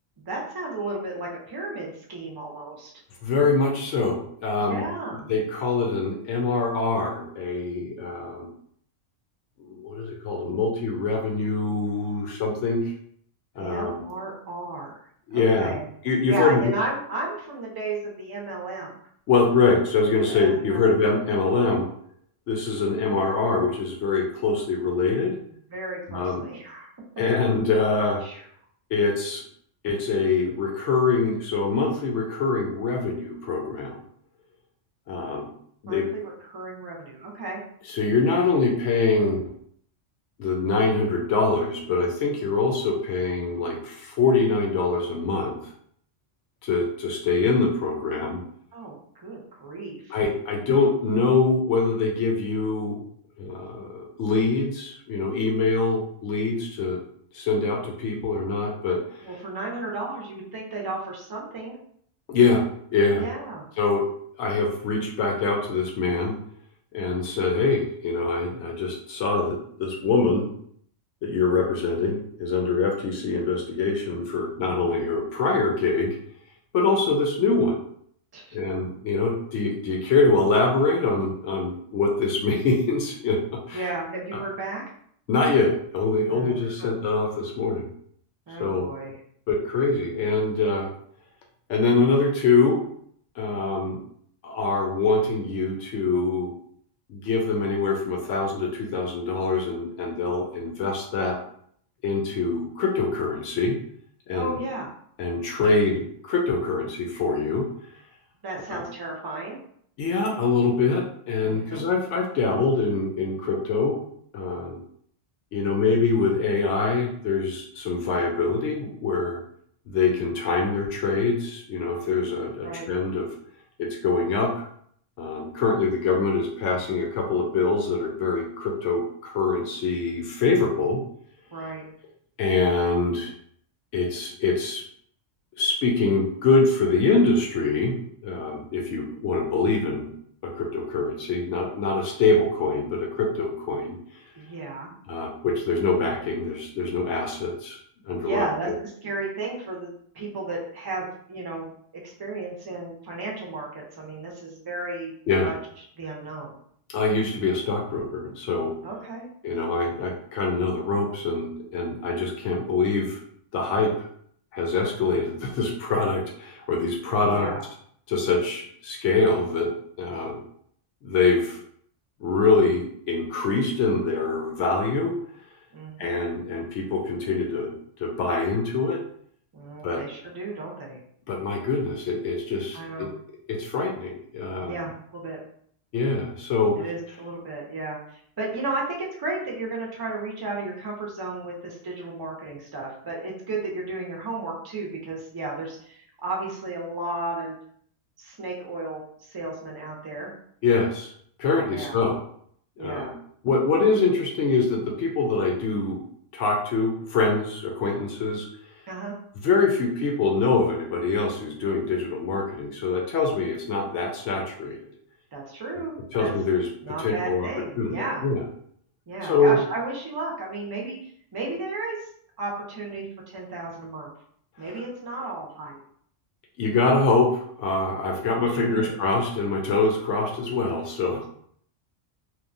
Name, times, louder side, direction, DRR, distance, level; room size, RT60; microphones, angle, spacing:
voice 1, 0.2-2.9 4.6-5.3 13.6-15.0 15.3-15.9 16.2-18.9 20.3-20.9 25.7-26.9 28.2-28.4 35.8-37.7 48.7-50.2 59.2-61.8 63.2-63.7 74.6-75.1 78.3-78.6 83.7-84.8 86.3-86.9 88.5-89.1 104.3-104.9 105.6-105.7 108.4-109.6 111.4-111.8 122.6-122.9 131.5-131.8 144.4-145.0 148.1-155.5 156.0-156.6 158.8-159.3 167.2-167.6 175.7-176.2 179.5-181.0 182.7-183.1 184.6-185.4 186.7-197.5 198.2-200.3 201.7-202.0 202.8-203.1 208.9-209.2 215.3-216.3 216.8-218.3 219.1-221.0 221.3-222.0 222.4-224.1 224.6-225.8 228.4-228.9, right 2 dB, 35° right, -1 dB, 0.4 m, -34 dB
voice 2, 3.2-4.8 5.3-8.5 9.6-12.8 13.6-14.0 15.3-15.8 16.0-16.6 19.3-21.9 22.5-25.3 26.1-26.4 27.2-28.2 28.9-29.4 29.8-34.0 35.1-35.5 35.8-36.1 37.9-39.4 40.4-45.7 46.6-48.4 50.1-53.0 53.4-57.0 57.3-59.0 62.3-63.2 63.8-64.0 64.4-66.3 66.9-70.5 71.2-76.2 76.7-77.8 78.5-83.4 83.7-83.9 85.3-87.9 88.6-88.9 89.5-90.9 91.7-92.8 93.4-94.0 94.4-96.5 97.1-101.4 102.0-103.8 104.3-104.6 105.2-107.7 108.7-108.8 110.0-114.0 114.3-114.8 115.5-119.4 119.9-123.3 123.8-124.7 125.2-131.0 132.4-133.3 133.9-134.8 135.6-138.0 138.2-140.1 140.4-143.9 145.1-147.8 148.1-148.7 155.3-155.5 156.9-158.7 159.4-163.2 163.5-164.1 164.5-167.5 168.1-169.7 170.0-170.4 171.0-171.6 172.2-175.1 176.0-177.7 178.0-179.0 179.8-180.0 181.3-183.1 183.5-184.8 185.9-186.8 200.6-201.1 201.4-202.2 202.8-203.1 203.4-206.0 206.3-208.5 209.4-214.8 216.1-216.7 217.0-217.5 217.8-218.4 219.3-219.6 226.6-227.3 227.6-231.3, left 4 dB, 90° left, 0 dB, 0.9 m, -24 dB
2.9 x 2.2 x 2.5 m, 0.63 s
omnidirectional pair, 1.2 m